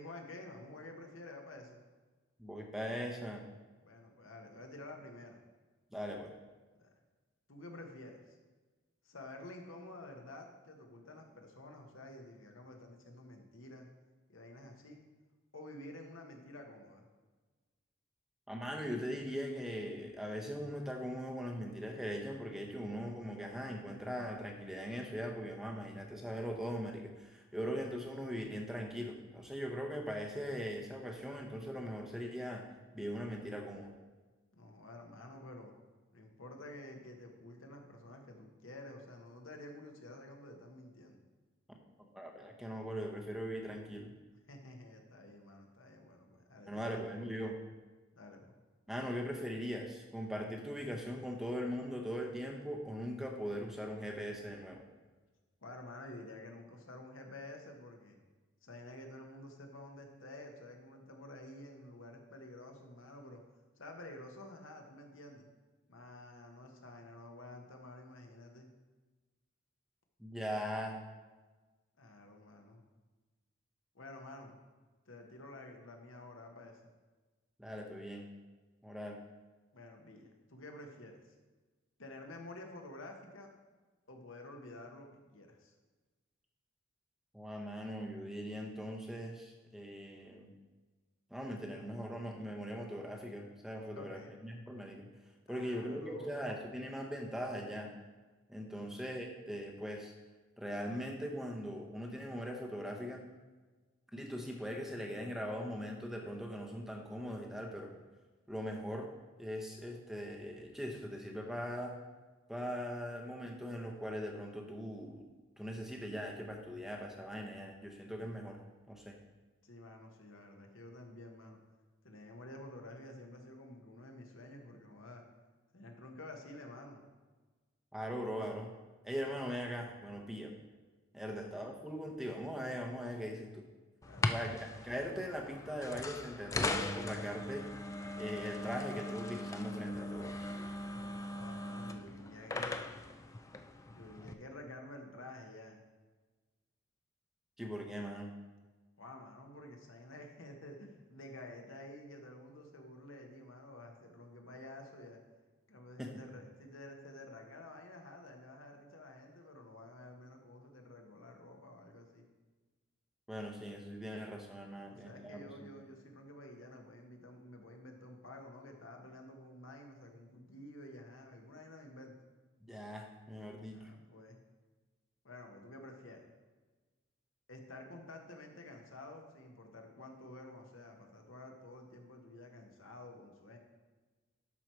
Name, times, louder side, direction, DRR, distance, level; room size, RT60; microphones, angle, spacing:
voice 1, 0.0-1.8 3.8-5.4 6.8-6.9 7.5-8.4 9.0-13.9 14.3-15.0 15.5-17.1 34.5-35.7 36.1-41.2 44.5-47.2 48.2-48.6 55.6-58.2 58.6-63.4 63.8-65.4 65.9-68.7 72.0-72.8 73.9-74.6 75.1-76.8 79.7-81.3 82.0-83.5 84.1-85.7 93.9-94.3 95.5-96.4 98.8-99.0 119.6-121.6 122.0-125.2 125.7-127.0 131.2-131.5 134.0-134.5 140.9-142.8 143.9-145.8 149.0-155.2 155.7-162.2 164.7-172.2 173.6-174.4 175.2-176.3 177.5-183.6, left 1 dB, 70° left, 3 dB, 1.2 m, -51 dB
voice 2, 2.4-3.4 5.9-6.3 18.5-32.7 32.9-33.9 41.7-41.8 42.1-44.1 46.7-47.6 48.9-54.8 70.2-71.0 77.6-78.3 78.8-79.2 87.3-90.5 91.3-95.1 95.5-97.9 98.5-100.1 100.6-103.2 104.1-107.9 108.5-109.1 109.4-112.0 112.5-115.2 115.6-118.6 118.9-119.2 127.9-128.7 129.0-130.6 131.1-133.6 134.2-137.7 138.2-140.5 147.6-148.3 156.0-156.1 163.3-165.7 172.6-173.8, equal, ahead, 1 dB, 0.8 m, -40 dB
sound 1, 134.0-144.3, left 2 dB, 15° left, 0.3 m, -40 dB
11.5 x 4.6 x 4.5 m, 1.3 s
head